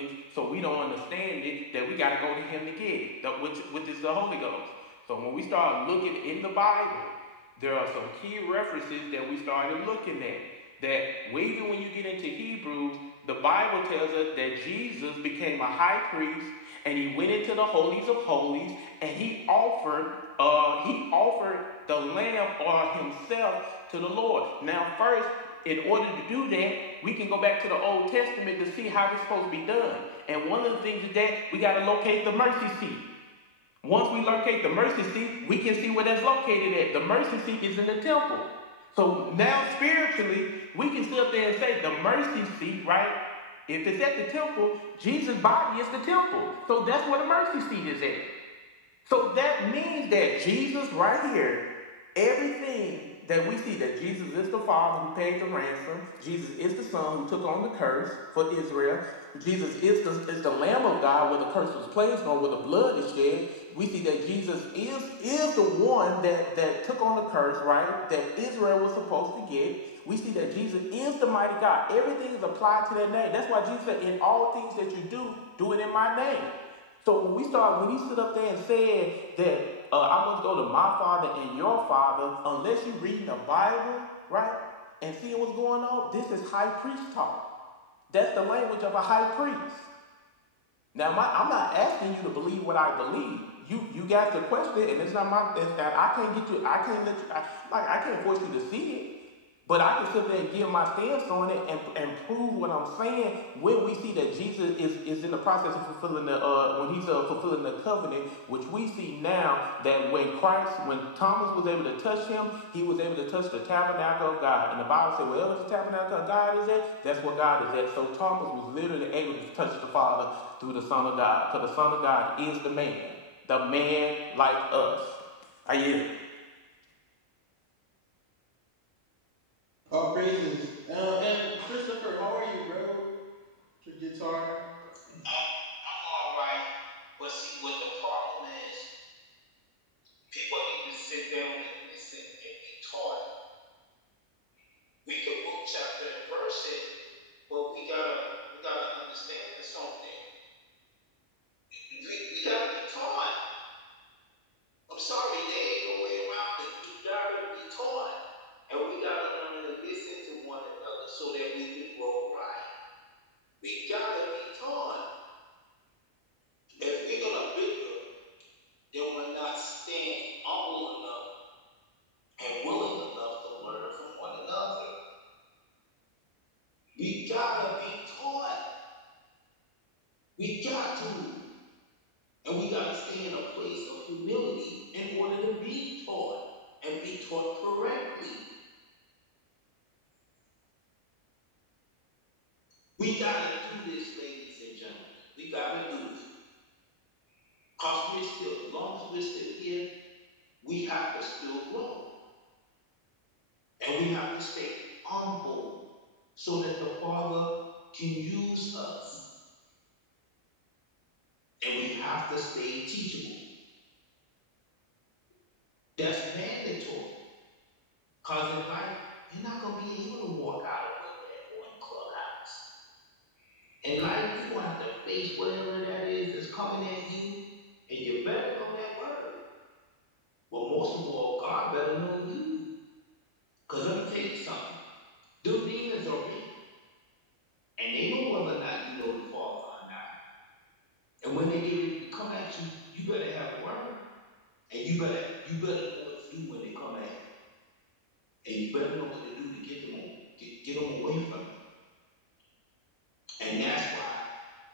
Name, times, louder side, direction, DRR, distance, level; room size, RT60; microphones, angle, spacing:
voice 1, 0.0-4.6 5.1-7.1 7.6-10.4 10.8-13.0 13.2-20.1 20.4-21.6 21.9-25.3 25.6-30.0 30.3-33.0 33.8-38.5 38.9-43.2 43.7-48.2 49.1-51.6 52.2-63.4 63.7-69.7 70.1-76.5 77.1-79.1 79.4-79.6 79.9-84.6 85.0-87.4 88.1-89.8 90.9-99.0 99.7-123.1 123.5-125.1 125.7-126.1, left 4 dB, 70° left, 3 dB, 1.2 m, -27 dB
voice 2, 129.9-133.1 133.9-134.5, equal, 85° right, -8 dB, 2.8 m, -31 dB
voice 3, 135.1-135.5 135.8-136.7 137.2-138.8 140.3-143.2 145.1-147.1 147.5-148.3 148.6-150.2 151.7-153.3 154.9-158.1 158.7-162.7 163.6-165.0 166.7-168.0 168.9-171.2 172.4-174.9 177.0-178.6 180.4-181.4 182.4-186.4 186.8-188.4 193.0-195.0 195.4-196.2 197.8-199.8 200.6-202.0 203.8-204.7 205.0-205.8 206.4-207.5 207.9-209.2 211.6-213.3 216.0-217.1 218.2-218.9 219.3-222.6 223.8-227.3 227.9-229.3 230.5-232.6 233.7-234.7 235.4-236.5 237.8-240.1 241.2-244.0 244.7-247.1 248.4-250.1 250.4-251.5 253.4-254.2, left 1 dB, 90° left, -7 dB, 2.7 m, -34 dB
9.2 x 7.0 x 3.2 m, 1.3 s
omnidirectional pair, 1.4 m